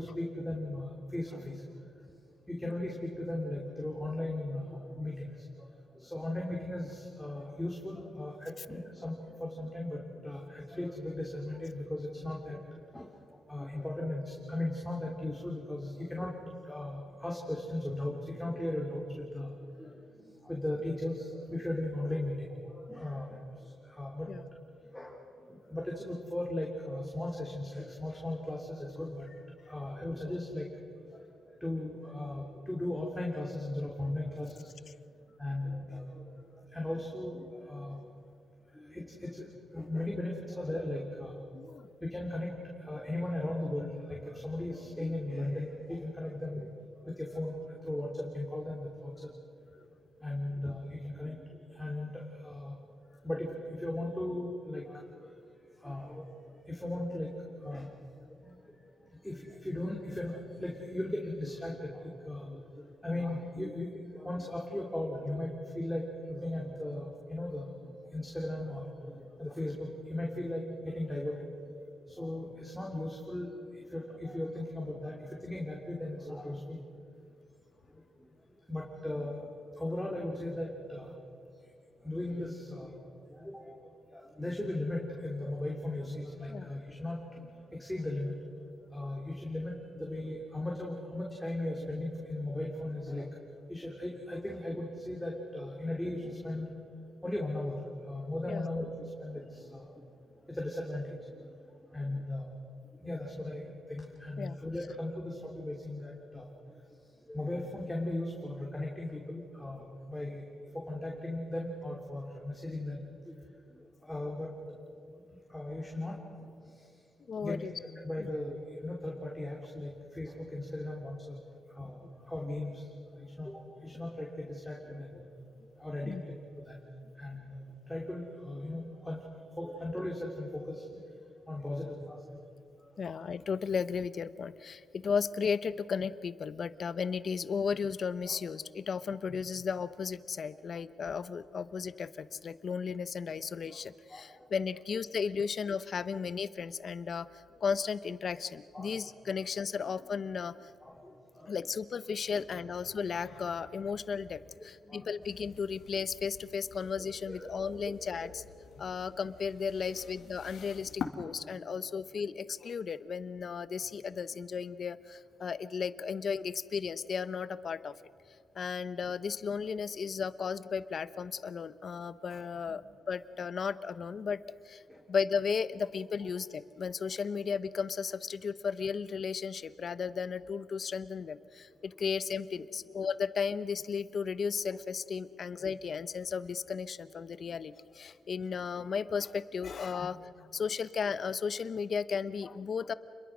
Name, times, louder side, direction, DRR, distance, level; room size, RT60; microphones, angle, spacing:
voice 1, 0.0-1.6 2.5-5.3 5.6-5.7 6.0-12.6 12.9-13.1 13.5-14.2 14.5-16.4 16.6-19.9 20.5-22.5 22.7-23.4 24.0-24.3 24.9-25.1 25.5-29.3 29.7-30.7 31.6-34.7 35.4-36.1 36.7-38.0 38.9-39.4 39.7-41.3 42.0-42.5 42.8-46.7 47.0-47.6 47.8-49.1 50.2-51.4 51.8-52.8 53.2-55.0 55.8-56.3 56.7-57.3 57.6-57.8 58.3-58.5 59.2-61.9 62.3-62.6 63.0-67.7 68.1-71.3 72.1-73.5 73.9-76.8 78.7-79.4 79.8-81.1 82.0-82.9 83.4-83.7 84.1-87.4 87.7-88.3 88.9-93.3 93.7-96.7 97.2-97.8 98.1-98.9 99.2-99.9 100.5-101.2 101.9-102.5 103.0-106.4 107.3-110.4 110.7-113.4 114.0-114.5 115.5-116.1 117.4-117.6 118.0-118.6 118.8-121.4 121.8-122.7 123.2-123.5 123.8-125.2 125.8-126.1 126.6-126.7 127.2-127.6 127.9-129.2 129.6-131.0 131.5-132.4 138.2-138.3 144.1-144.2 148.7-149.1 150.8-150.9 151.4-151.5 154.9-155.0 157.0-157.5 157.9-158.0 172.7-172.8 174.9-175.0 182.5-182.6 190.0-190.1, left 1 dB, 5° left, -2 dB, 3.4 m, -37 dB
voice 2, 41.5-41.9 86.5-86.7 98.5-98.6 104.4-104.6 117.3-117.7 118.2-118.3 126.0-126.2 133.0-150.7 151.5-158.4 158.8-167.9 168.5-172.8 173.1-174.4 174.6-174.8 175.1-192.9, left 6 dB, 55° left, 15 dB, 0.8 m, -35 dB
sound 1, 155.2-161.1, left 8 dB, 80° left, 1.7 m, -47 dB
29.5 x 22.0 x 6.2 m, 2.4 s
cardioid pair, 95°, 0 cm